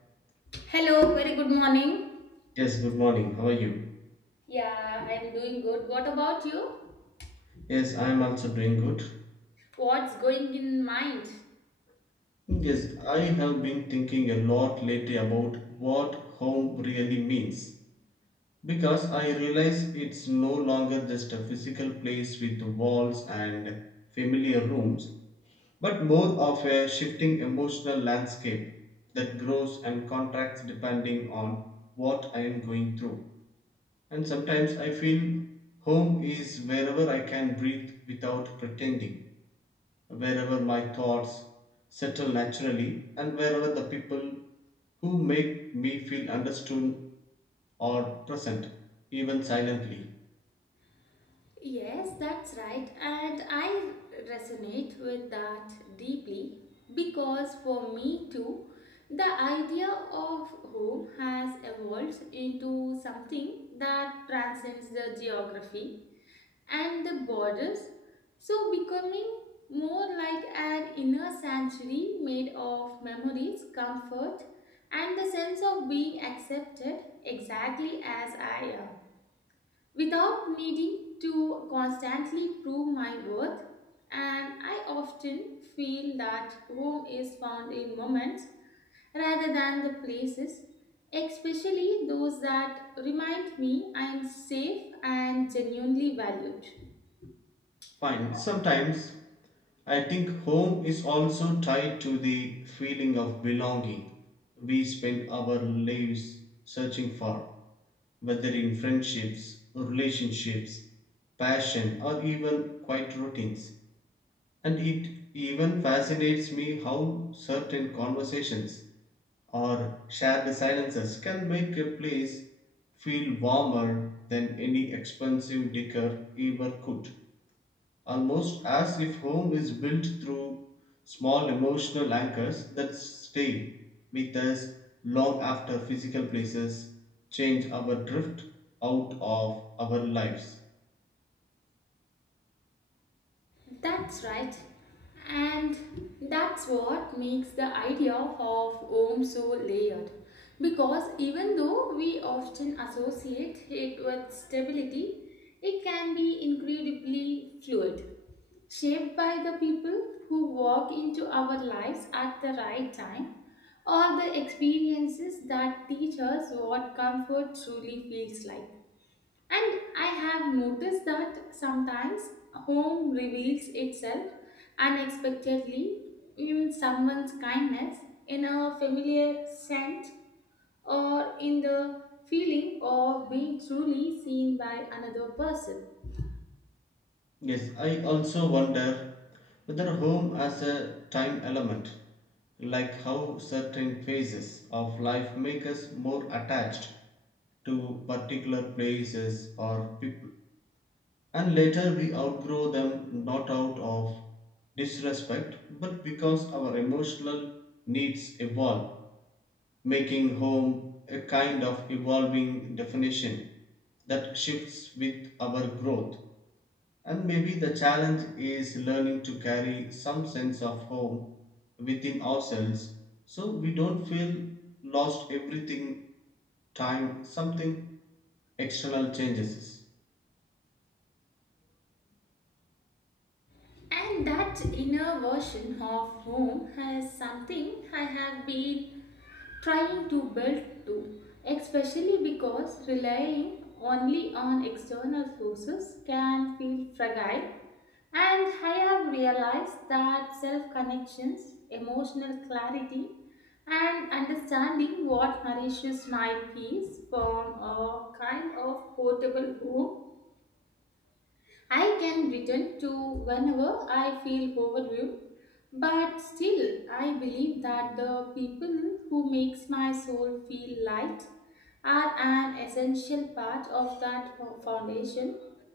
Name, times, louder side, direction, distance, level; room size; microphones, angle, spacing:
voice 1, 0.5-2.0 4.5-6.8 7.5-7.6 9.8-11.4 12.5-12.6 51.6-56.5 56.9-58.6 58.8-65.9 66.3-67.8 68.4-69.4 69.7-74.4 74.9-78.9 79.9-83.6 84.1-85.5 85.8-88.4 89.1-90.5 91.1-96.7 97.8-97.9 98.3-98.4 143.7-144.6 145.1-155.1 155.6-158.0 158.7-163.3 163.8-168.6 169.5-172.2 172.5-174.3 174.6-176.0 176.4-177.9 178.3-180.0 180.8-181.9 182.3-185.8 186.2-186.3 233.9-238.9 239.2-241.1 241.4-247.5 248.1-251.4 251.7-253.1 253.7-259.9 261.5-265.1 265.7-271.1 271.8-275.4, left 2 dB, 60° left, 1.1 m, -30 dB
voice 2, 2.6-4.0 7.7-9.2 12.5-17.7 18.6-23.8 24.2-25.1 25.8-28.7 29.1-31.7 32.0-33.2 34.1-35.5 35.8-39.2 40.1-41.4 41.9-44.4 45.0-47.1 47.8-48.7 49.1-50.1 98.0-99.2 99.9-104.1 104.6-106.4 106.7-107.5 108.2-110.8 111.4-113.7 114.6-118.8 119.5-122.4 123.0-127.1 128.1-130.6 131.1-133.7 134.1-134.7 135.0-136.9 137.3-138.5 138.8-140.6 187.4-189.2 189.7-192.0 192.6-197.0 197.6-200.3 201.3-204.2 204.8-207.5 207.9-208.9 209.8-213.5 214.1-216.2 217.0-221.3 221.8-222.9 223.3-226.0 226.7-227.9 228.6-229.8, left 2 dB, 35° left, 0.6 m, -29 dB
12.0 x 4.2 x 3.4 m
wide cardioid pair, 55°, 20 cm